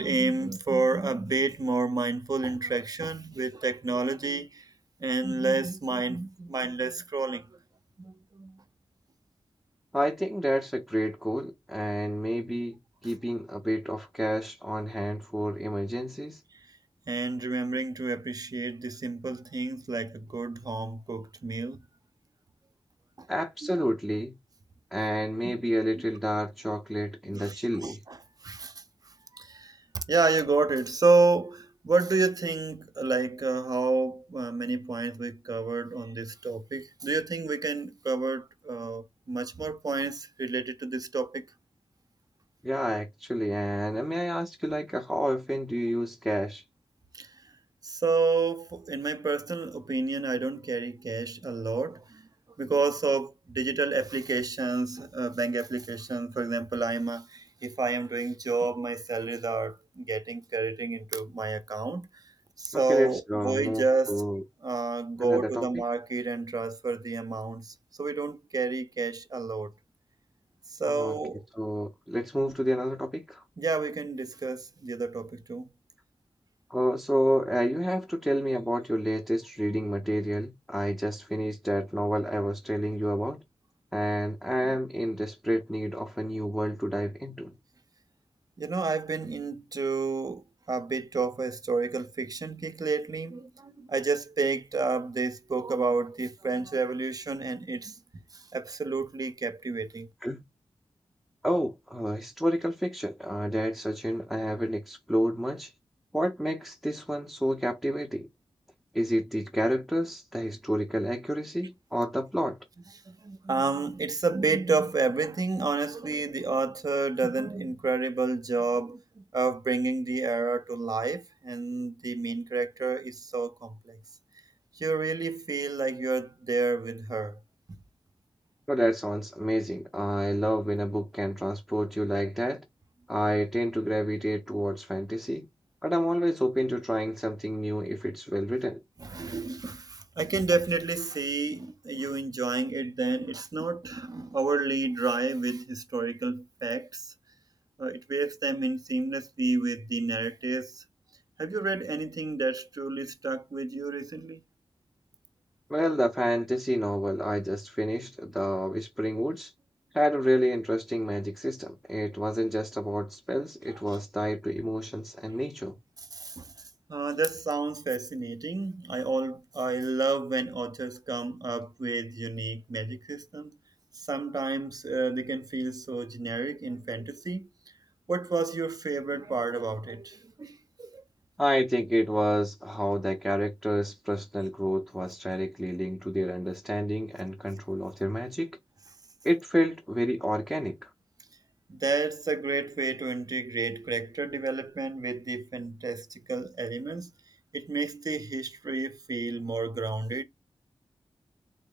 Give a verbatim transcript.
Aim for a bit more mindful interaction with technology and less mind- mindless scrolling. I think that's a great goal, and maybe keeping a bit of cash on hand for emergencies. And remembering to appreciate the simple things like a good home cooked meal. Absolutely, and maybe a little dark chocolate in the chilly. Yeah, you got it. So, what do you think? Like, uh, how uh, many points we covered on this topic? Do you think we can cover uh, much more points related to this topic? Yeah, actually, and may I ask you, like, uh, how often do you use cash? So, f- in my personal opinion, I don't carry cash a lot because of digital applications, uh, bank applications. For example, I'm a, if I am doing job, my salaries are getting crediting into my account. Okay, let's So uh, we move just to uh, go another to the topic. market and transfer the amounts. So we don't carry cash a lot. Okay, So so let's move to the another topic. yeah, we can discuss the other topic too. Uh, so uh, you have to tell me about your latest reading material. I just finished that novel I was telling you about, and I am in desperate need of a new world to dive into. You know, I've been into a bit of a historical fiction kick lately. I just picked up this book about the French Revolution and it's absolutely captivating. Oh, uh, historical fiction. Uh, that's such an I haven't explored much. What makes this one so captivating? Is it the characters, the historical accuracy, or the plot? Um, it's a bit of everything. Honestly, the author does an incredible job of bringing the era to life, and the main character is so complex. You really feel like you're there with her. Oh, that sounds amazing. I love when a book can transport you like that. I tend to gravitate towards fantasy, but I'm always open to trying something new if it's well written. I can definitely see you enjoying it then. It's not overly dry with historical facts. Uh, it weaves them in seamlessly with the narratives. Have you read anything that's truly stuck with you recently? Well, the fantasy novel I just finished, The Whispering Woods, had a really interesting magic system. It wasn't just about spells, it was tied to emotions and nature. Uh, that sounds fascinating. I all I love when authors come up with unique magic systems. Sometimes uh, they can feel so generic in fantasy. What was your favorite part about it? I think it was how the characters' personal growth was directly linked to their understanding and control of their magic. It felt very organic. That's a great way to integrate character development with the fantastical elements. It makes the history feel more grounded.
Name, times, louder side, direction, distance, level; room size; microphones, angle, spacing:
voice 1, 0.0-4.7 5.0-7.5 8.0-8.5 17.1-21.9 23.6-23.7 25.4-25.5 27.3-28.2 28.4-28.7 29.3-41.4 47.1-47.3 47.8-52.3 52.6-62.1 62.6-64.3 64.6-69.7 70.8-71.4 72.4-72.5 73.6-75.7 88.6-98.2 98.5-100.1 113.1-119.0 119.3-124.0 124.8-127.4 127.7-127.8 139.0-147.1 147.8-150.8 151.4-154.4 166.1-166.5 166.9-173.5 174.1-177.5 178.1-181.0 191.7-197.1 197.5-200.2, right 3 dB, 40° right, 0.6 m, -30 dB
voice 2, 9.9-16.4 23.3-24.4 24.9-28.0 42.6-46.6 62.7-64.4 65.2-65.7 70.9-71.2 71.5-73.4 76.7-83.4 83.9-87.5 100.2-100.4 101.4-105.7 106.1-108.3 108.9-112.6 128.7-132.6 133.1-135.5 135.8-138.8 155.7-159.5 159.9-165.7 181.4-188.6 189.2-190.9, equal, ahead, 0.6 m, -29 dB
3.7 x 2.0 x 3.7 m
wide cardioid pair, 90°, 10 cm